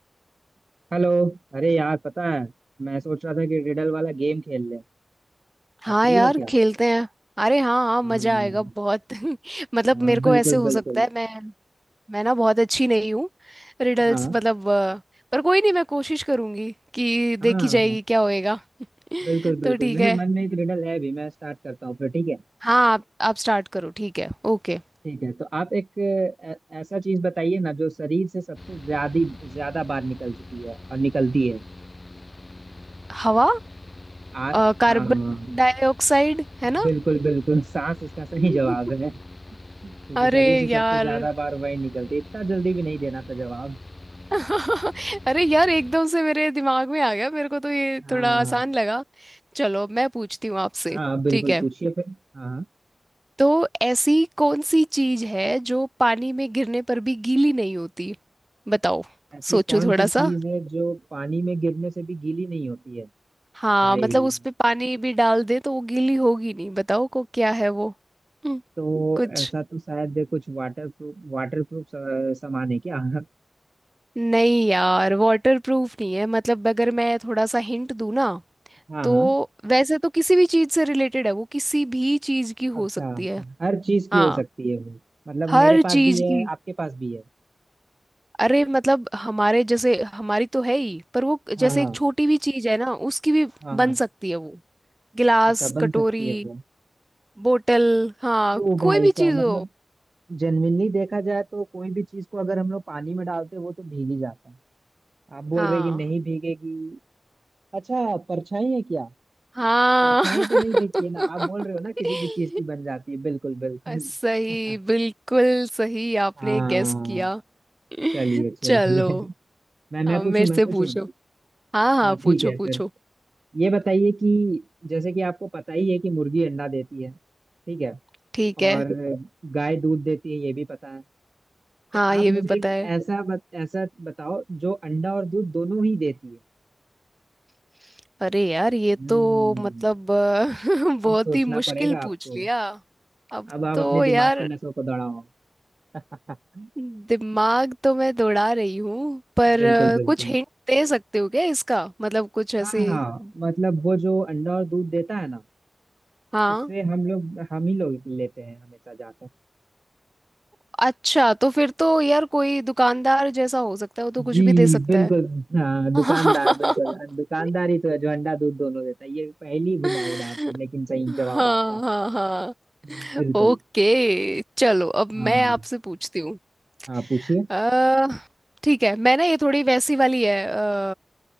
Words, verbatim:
Hello. अरे यार पता है, मैं सोच रहा था कि रिडल वाला गेम खेल ले। आप हाँ फ्री हो यार क्या? खेलते हैं। अरे हाँ हाँ मजा आएगा हम्म। बहुत। मतलब हाँ, मेरे को ऐसे बिल्कुल हो सकता बिल्कुल। है। मैं मैं ना बहुत अच्छी नहीं हूँ रिडल्स हाँ मतलब अ, पर कोई नहीं, मैं कोशिश करूंगी कि देखी हाँ, जाएगी क्या होएगा। बिल्कुल तो बिल्कुल, ठीक मेरे है। मन में एक रिडल है भी, मैं स्टार्ट करता हूँ फिर, ठीक है? हाँ आप आप स्टार्ट करो, ठीक है, ओके। ठीक है, तो आप एक ऐ- ऐसा चीज बताइए ना जो शरीर से सबसे ज्यादा ज्यादा बार निकल चुकी है और निकलती है। हवा। आ, अ, कार्बन हाँ, डाइऑक्साइड है ना। बिल्कुल बिल्कुल, सांस इसका सही जवाब है। क्योंकि अरे शरीर से सबसे यार। ज्यादा बार वही निकलती है, इतना जल्दी भी नहीं देना था जवाब। अरे यार एकदम से मेरे दिमाग में आ गया, मेरे को तो ये थोड़ा हाँ आसान लगा। चलो मैं पूछती हूँ आपसे। हाँ, ठीक बिल्कुल है। पूछिए फिर। हाँ। तो ऐसी कौन सी चीज है जो पानी में गिरने पर भी गीली नहीं होती? बताओ। ऐसी सोचो कौन थोड़ा सी सा। चीज है जो पानी में गिरने से भी गीली नहीं होती है? हाँ भाई, मतलब उस पे पानी भी डाल दे तो वो गीली होगी नहीं, बताओ को क्या है वो। हम्म, तो कुछ ऐसा तो शायद कुछ वाटर प्रूफ वाटर प्रूफ सामान है क्या? नहीं यार, वाटर प्रूफ नहीं है। मतलब अगर मैं थोड़ा सा हिंट दूँ ना, हाँ तो हाँ। वैसे तो किसी भी चीज से रिलेटेड है, वो किसी भी चीज की हो अच्छा, सकती है। हर चीज की हो हाँ, सकती है वो? मतलब मेरे हर पास भी चीज है, की। आपके पास भी है? अरे मतलब हमारे जैसे हमारी तो है ही, पर वो हाँ जैसे एक हाँ छोटी भी चीज है ना उसकी भी हाँ बन हाँ। सकती है वो। अच्छा, गिलास, बन कटोरी, सकती है वो? बोतल, हाँ ओ कोई भाई भी साहब, चीज हो। मतलब जेन्युइनली देखा जाए तो कोई भी चीज को अगर हम लोग पानी में डालते हैं वो तो भीग ही जाता है। आप बोल रहे कि हाँ नहीं भीगेगी? अच्छा, परछाई है क्या? हाँ। परछाई तो नहीं भीगती है ना? आप बोल रहे हो ना किसी भी चीज की बन जाती है, बिल्कुल बिल्कुल। सही, बिल्कुल सही आपने गेस हाँ, किया। चलिए चलो चलिए। मैं मैं अब पूछूं, मेरे मैं से पूछूं। पूछो। हाँ हाँ हाँ ठीक पूछो है फिर। पूछो। ये बताइए कि जैसे कि आपको पता ही है कि मुर्गी अंडा देती है, ठीक है? ठीक है। और गाय दूध देती है, ये भी पता है। तो हाँ आप ये भी मुझे पता एक है। ऐसा बत, ऐसा बताओ जो अंडा और दूध दोनों ही देती है। अरे यार ये तो हम्म। मतलब अ, अब बहुत ही सोचना मुश्किल पड़ेगा पूछ आपको। लिया। अब अब आप अपने तो दिमाग के यार नसों को दौड़ाओ। दिमाग तो मैं दौड़ा रही हूँ, पर बिल्कुल अ, कुछ बिल्कुल। हिंट दे सकते हो क्या इसका, मतलब कुछ हाँ ऐसे। हाँ, मतलब वो जो अंडा और दूध देता है ना, हाँ। उससे हम लोग हम ही लोग लेते हैं हमेशा जाकर। अच्छा तो फिर तो यार कोई दुकानदार जैसा हो सकता है, वो तो कुछ जी भी दे सकता है। बिल्कुल। हाँ, दुकानदार, बिल्कुल दुकानदार ही तो है जो अंडा दूध दोनों देता है। ये पहली घुमा उड़ा आपने, लेकिन सही जवाब आपका। हाँ हाँ हाँ। बिल्कुल। ओके चलो अब मैं हाँ आपसे पूछती हूँ। हाँ, पूछिए। अ, ठीक है, मैं ना ये थोड़ी वैसी वाली है।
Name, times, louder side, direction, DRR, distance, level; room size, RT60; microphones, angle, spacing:
voice 1, 0.9-2.5 2.8-4.8 5.9-6.5 8.1-8.6 9.9-11.0 14.1-14.4 17.4-18.0 19.2-22.4 25.0-31.6 34.3-34.6 34.9-35.4 36.8-39.1 39.8-43.8 48.0-48.7 50.9-52.7 59.3-63.1 63.8-64.3 68.8-73.2 78.9-79.3 82.8-85.0 85.3-87.2 91.6-92.0 93.6-93.9 95.6-96.6 98.5-99.7 100.3-104.3 105.3-107.0 107.7-109.1 110.0-114.1 116.4-117.3 118.1-119.3 119.9-121.0 122.0-122.8 123.5-127.1 127.7-128.0 128.6-131.0 132.1-136.4 139.0-139.9 141.0-142.5 143.5-145.2 145.9-146.0 146.6-146.7 149.6-150.3 152.6-155.4 156.7-159.3 164.2-171.8 172.8-173.6 175.2-175.6 176.9-177.5, right 3 dB, 60° right, 0.3 m, -26 dB
voice 2, 5.8-7.1 7.4-11.5 12.1-15.0 15.3-18.6 19.1-20.2 22.6-24.8 33.1-33.6 34.5-35.1 35.5-36.9 38.4-38.8 40.2-41.3 44.3-51.0 51.3-51.6 53.4-58.2 58.7-59.1 59.4-60.3 63.6-67.9 68.4-68.6 69.2-69.5 74.2-78.4 79.0-83.4 84.1-84.4 85.5-86.5 88.4-94.6 95.1-96.5 97.4-99.6 105.6-106.0 109.6-111.5 112.0-112.6 113.9-117.4 118.0-119.3 120.1-121.1 121.7-122.3 122.6-122.9 128.3-128.8 131.9-132.9 138.2-142.8 143.3-143.5 143.8-144.5 146.8-153.3 156.3-156.7 160.8-165.1 165.9-166.9 167.4-167.5 169.8-170.5 171.1-172.5 172.9-176.4 177.5-178.2 178.6-180.9, right 1 dB, 20° right, 0.6 m, -22 dB
Mechanical fan, 28.5-46.0, left 2 dB, 30° left, 1.0 m, -43 dB
open air
wide cardioid pair, 65°, 0 cm